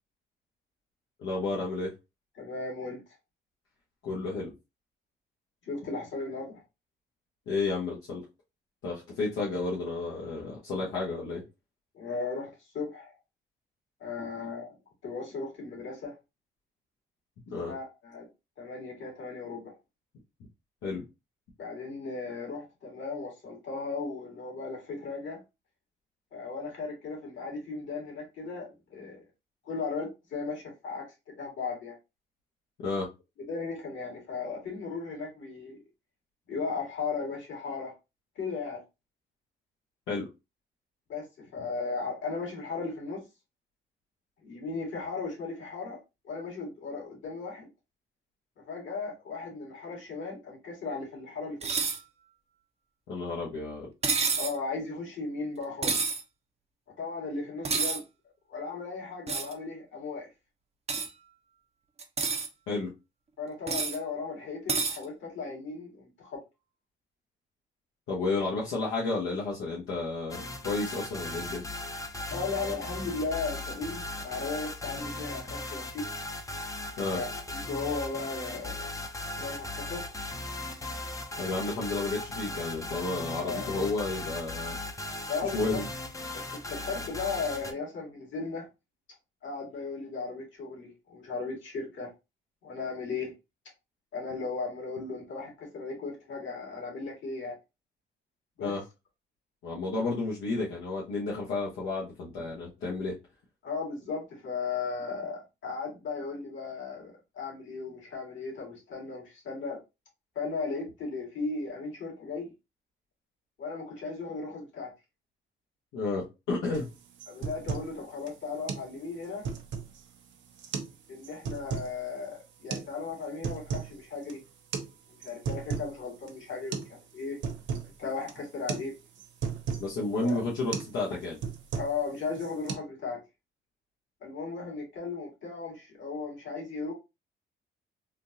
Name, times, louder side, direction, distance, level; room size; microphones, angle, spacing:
voice 1, 1.2-1.9 4.0-4.5 7.5-8.2 8.8-11.4 17.5-17.7 20.8-21.0 32.8-33.1 40.1-40.3 53.1-53.9 62.7-62.9 68.1-71.6 77.0-77.2 81.4-84.8 85.5-85.8 98.6-98.8 99.6-103.2 115.9-116.9 129.8-131.4, left 3 dB, 85° left, 1.1 m, -31 dB
voice 2, 2.4-3.0 5.6-6.6 11.9-13.1 14.0-14.8 15.0-16.1 17.7-18.3 18.6-19.7 21.6-25.4 26.3-29.2 29.6-32.0 33.4-35.8 36.5-37.9 38.4-38.8 41.1-43.2 44.4-46.0 46.2-47.7 48.6-51.8 54.4-56.0 57.0-58.0 58.5-60.3 63.4-66.4 72.3-76.0 77.1-78.9 79.4-80.1 83.4-83.7 85.3-85.8 86.3-88.7 89.4-92.1 92.6-93.3 94.1-97.5 98.6-98.7 103.6-109.8 110.4-112.5 113.6-114.9 117.3-119.5 121.1-124.4 125.2-127.4 127.8-128.9 130.2-130.4 131.8-133.2 134.2-136.9, left 4 dB, 70° left, 1.9 m, -36 dB
sound 1, 51.6-52.0 54.0-54.6 55.8-56.2 57.6-58.0 59.3-59.5 60.9-61.1 62.0-62.5 63.7-64.0 64.7-65.0, right 4 dB, 30° right, 0.6 m, -28 dB
sound 2, 70.3-87.7, left 2 dB, 15° left, 0.6 m, -38 dB
sound 3, 116.7-116.9 117.2-117.9 118.3-118.4 118.7-118.9 119.2-120.0 120.6-121.0 121.2-121.9 122.7-122.9 123.2-123.9 124.2-124.3 124.7-124.9 125.2-125.9 126.3-126.4 126.7-126.9 127.2-127.9 128.3-128.4 128.7-128.9 129.2-129.9 130.3-130.4 130.7-130.9 131.2-132.0 132.3-132.7, right 6 dB, 70° right, 0.7 m, -35 dB
3.7 x 2.4 x 2.7 m
cardioid pair, 90°, 20 cm